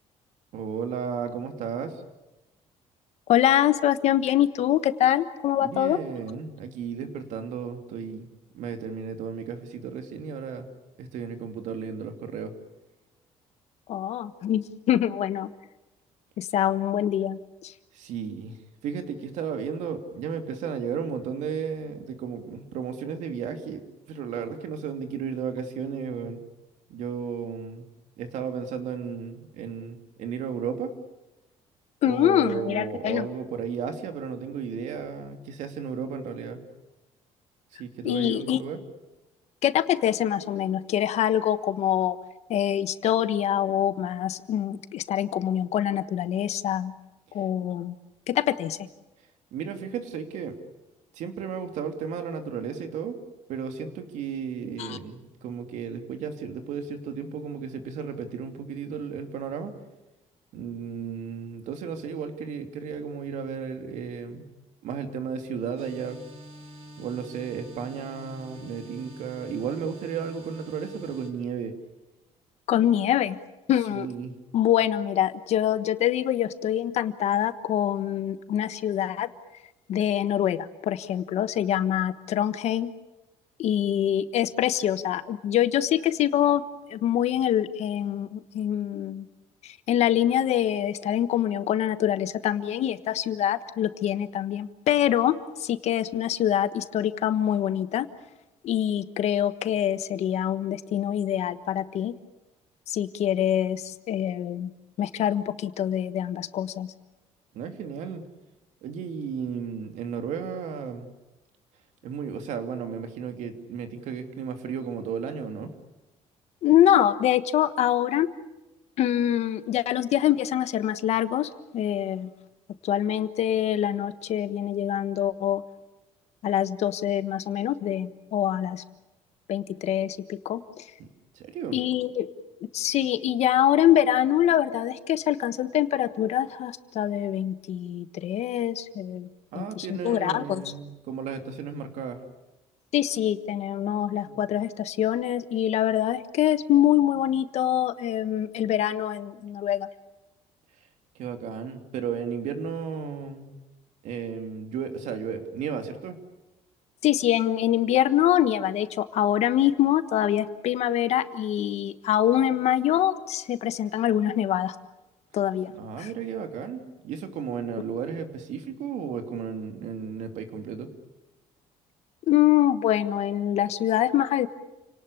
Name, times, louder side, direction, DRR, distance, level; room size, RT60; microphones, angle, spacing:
voice 1, 0.5-2.0 5.6-8.3 8.5-10.7 11.0-12.5 17.9-18.6 18.8-26.4 26.9-27.9 28.2-30.9 32.0-36.6 37.7-38.8 49.5-50.6 51.1-53.2 53.5-59.7 60.5-64.5 64.8-66.2 67.0-71.8 73.9-74.3 107.5-108.2 108.8-111.1 112.0-115.7 131.0-131.1 131.3-131.8 139.5-142.2 143.8-143.9 144.2-144.4 151.2-153.5 154.0-156.2 165.8-170.9, right 6 dB, 75° right, 6 dB, 2.9 m, -34 dB
voice 2, 3.3-6.0 13.9-15.5 16.4-17.7 32.0-33.2 38.0-38.6 39.6-42.2 42.5-46.9 47.3-47.9 48.3-48.8 54.8-55.0 72.7-73.4 73.7-74.1 74.5-79.3 79.9-82.9 83.6-86.6 86.9-89.3 89.6-98.1 98.6-102.2 102.9-104.7 105.0-106.9 116.6-118.3 119.0-122.3 122.8-125.6 126.4-128.8 129.5-130.8 131.7-132.3 132.7-139.3 139.5-140.6 142.9-149.9 157.0-164.7 165.3-165.7 166.0-166.1 172.3-174.5, left 11 dB, 60° left, 12 dB, 1.3 m, -25 dB
DV tape noise, 65.8-71.3, equal, 55° right, 4.2 m, -46 dB
29.0 x 18.5 x 8.4 m, 1.0 s
cardioid pair, 135°, 12 cm